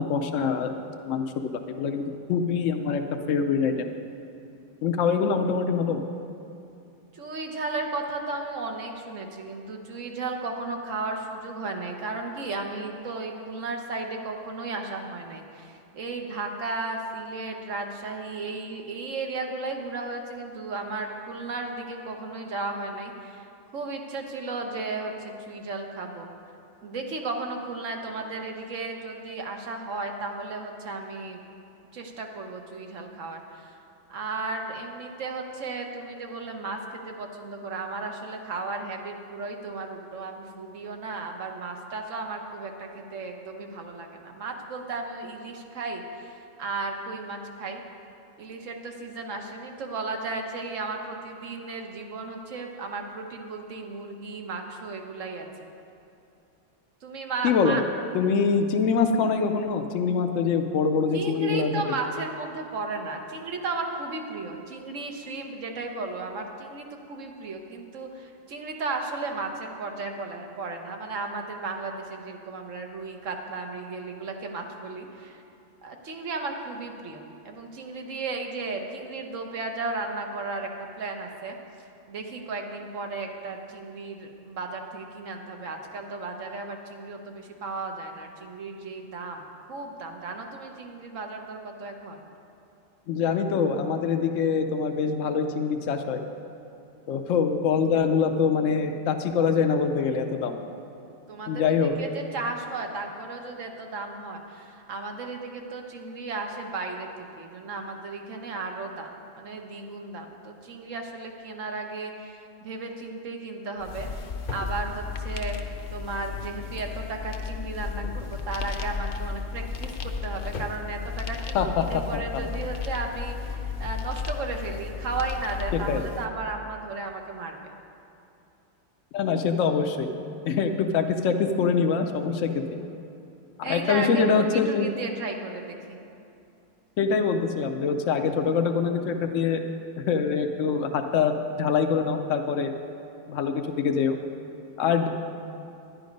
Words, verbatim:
কষা মাংসগুলো, এগুলো কিন্তু খুবই আমার একটা ফেভারিট আইটেম। তুমি খাও এগুলো মোটামুটি ভালো? চুই ঝালের কথা তো আমি অনেক শুনেছি, কিন্তু চুই ঝাল কখনো খাওয়ার সুযোগ হয় নাই। কারণ কি, আমি তো এই খুলনার সাইডে কখনোই আসা হয় নাই। এই ঢাকা, সিলেট, রাজশাহী এই এই এরিয়াগুলাই ঘোরা হয়েছে, কিন্তু আমার খুলনার দিকে কখনোই যাওয়া হয় নাই। খুব ইচ্ছা ছিল যে হচ্ছে চুই ঝাল খাবো। দেখি কখনো খুলনায় তোমাদের এদিকে যদি আসা হয় তাহলে হচ্ছে আমি চেষ্টা করব চুই ঝাল খাওয়ার। আর এমনিতে হচ্ছে তুমি যে বললে মাছ খেতে পছন্দ করো, আমার আসলে খাওয়ার হ্যাবিট পুরোই তোমার উল্টো। আমি ফুডিও না, আবার মাছ টাছও আমার খুব একটা খেতে একদমই ভালো লাগে না। মাছ বলতে আমি ওই ইলিশ খাই আর কই মাছ খাই। ইলিশের তো সিজন আসেনি, তো বলা যায় যে এই আমার প্রতিদিনের জীবন হচ্ছে আমার প্রোটিন বলতেই মুরগি মাংস এগুলাই আছে। তুমি মা কি বলো, মা- তুমি চিংড়ি মাছ খাও নাই কখনো? চিংড়ি মাছ তো যে বড় বড় যে চিংড়ি চিংড়ি গুলো তো থাকে। মাছের মধ্যে পড়ে না। চিংড়ি তো আমার খুবই প্রিয়, চিংড়ি শ্রিম্প যেটাই বলো, আমার চিংড়ি তো খুবই প্রিয়। কিন্তু চিংড়ি তো আসলে মাছের পর্যায়ে পড়ে পড়ে না। মানে আমাদের বাংলাদেশের যেরকম আমরা রুই, কাতলা, মৃগেল এগুলাকে মাছ বলি, আহ, চিংড়ি আমার খুবই প্রিয়। এবং চিংড়ি দিয়ে এই যে চিংড়ির দো পেঁয়াজাও রান্না করার একটা প্ল্যান আছে। দেখি কয়েকদিন পরে একটা চিংড়ির বাজার থেকে কিনে আনতে হবে। আজকাল তো বাজারে আবার চিংড়ি অত বেশি পাওয়া যায় না, আর চিংড়ির যেই দাম, খুব দাম। জানো তুমি চিংড়ির বাজার দর কত এখন? জানি তো, আমাদের এদিকে তোমার বেশ ভালোই চিংড়ি চাষ হয়। তো গলদা গুলা তো মানে টাচই করা যায় না বলতে গেলে, এত দাম। তোমাদের যাই হোক। ওইদিকে যে চাষ হয় তারপরেও যদি এত দাম হয়, আমাদের এদিকে তো চিংড়ি আসে বাইরে থেকে, এই জন্য আমাদের এখানে আরো দাম, মানে দ্বিগুণ দাম। তো চিংড়ি আসলে কেনার আগে ভেবে চিন্তেই কিনতে হবে। আবার হচ্ছে তোমার যেহেতু এত টাকার চিংড়ি রান্না করবো, তার আগে আমাকে অনেক প্র্যাকটিস করতে হবে। কারণ এত টাকার চিংড়িতে করে যদি হচ্ছে আমি আহ, নষ্ট করে ফেলি, খাওয়াই না যায়, সেটাই। তাহলে তো আমার আম্মা ধরে আমাকে মারবে। না না, সে তো অবশ্যই। একটু প্র্যাকটিস ট্যাকটিস করে নিবা, সমস্যা কিন্তু। এই যে আরেকটা বিষয় আগে যেটা হচ্ছে মুরগি যে, টুরগি দিয়ে ট্রাই করে দেখি। সেটাই বলতেছিলাম যে হচ্ছে আগে ছোটখাটো কোনো কিছু একটা দিয়ে একটু হাতটা ঝালাই করে নাও, তারপরে ভালো কিছু দিকে যেও। আর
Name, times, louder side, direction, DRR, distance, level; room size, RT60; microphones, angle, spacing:
voice 1, 0.0-3.0 3.3-3.8 4.8-6.0 57.4-57.8 58.1-61.7 93.1-96.2 97.1-100.6 101.5-102.0 121.5-122.4 125.7-126.0 129.1-130.1 130.4-132.8 133.6-134.9 137.0-139.6 140.0-141.3 141.6-142.7 143.3-144.2 144.8-145.1, left 6 dB, 75° left, 6 dB, 1.0 m, -24 dB
voice 2, 7.1-23.5 23.7-26.3 26.8-31.4 31.9-33.7 34.1-47.8 48.4-55.7 57.0-57.8 61.1-75.4 75.8-81.6 82.1-92.2 101.3-114.1 114.5-115.6 115.9-127.6 133.6-136.0, right 3 dB, 75° right, 3 dB, 1.4 m, -34 dB
sound 1, 113.8-126.2, left 5 dB, 45° left, 0.7 m, -34 dB
10.5 x 10.5 x 5.2 m, 2.6 s
omnidirectional pair, 1.3 m